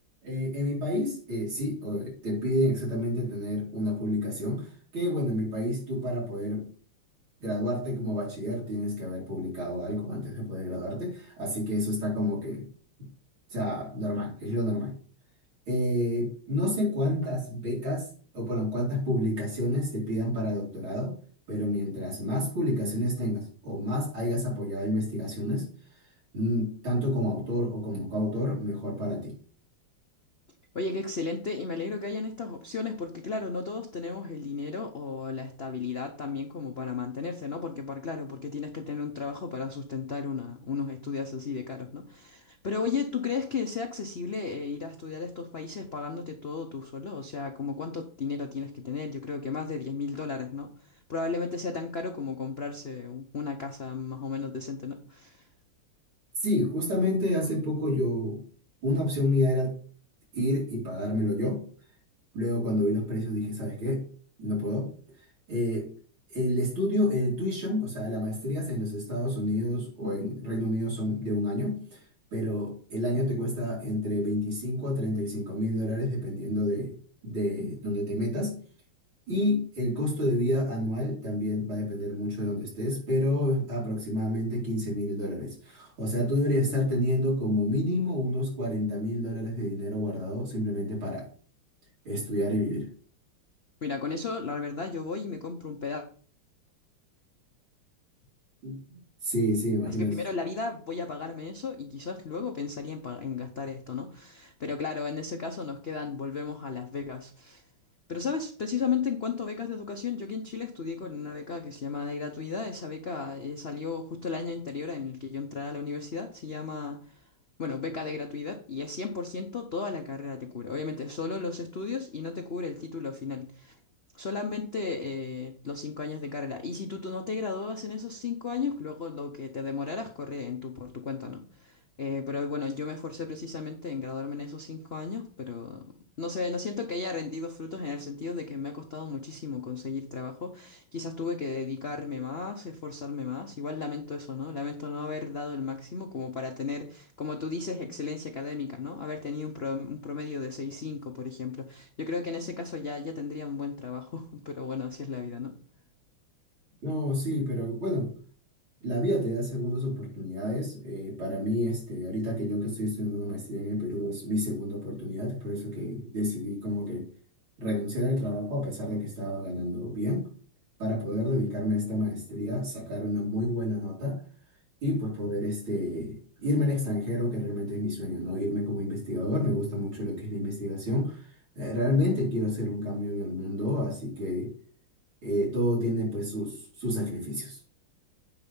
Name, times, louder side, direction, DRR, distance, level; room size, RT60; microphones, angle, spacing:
voice 1, 0.2-6.7 7.4-12.7 13.0-13.1 13.5-14.9 15.7-18.1 18.3-21.2 21.5-25.7 26.3-29.3 56.4-58.4 58.8-59.8 60.3-61.7 62.3-64.1 64.4-64.9 65.5-65.9 66.3-72.0 72.3-77.0 77.2-78.6 79.3-91.3 92.1-92.9 98.6-100.2 156.8-158.1 158.8-167.1 167.6-170.3 170.8-174.2 174.8-181.3 181.6-184.5 185.2-187.6, left 1 dB, 70° right, -5 dB, 5.2 m, -29 dB
voice 2, 30.7-55.5 86.7-87.0 93.8-96.0 99.9-107.6 108.1-117.2 117.6-123.8 124.1-155.6, left 4 dB, 75° left, 5 dB, 0.5 m, -34 dB
9.5 x 4.4 x 5.4 m, 0.43 s
omnidirectional pair, 2.4 m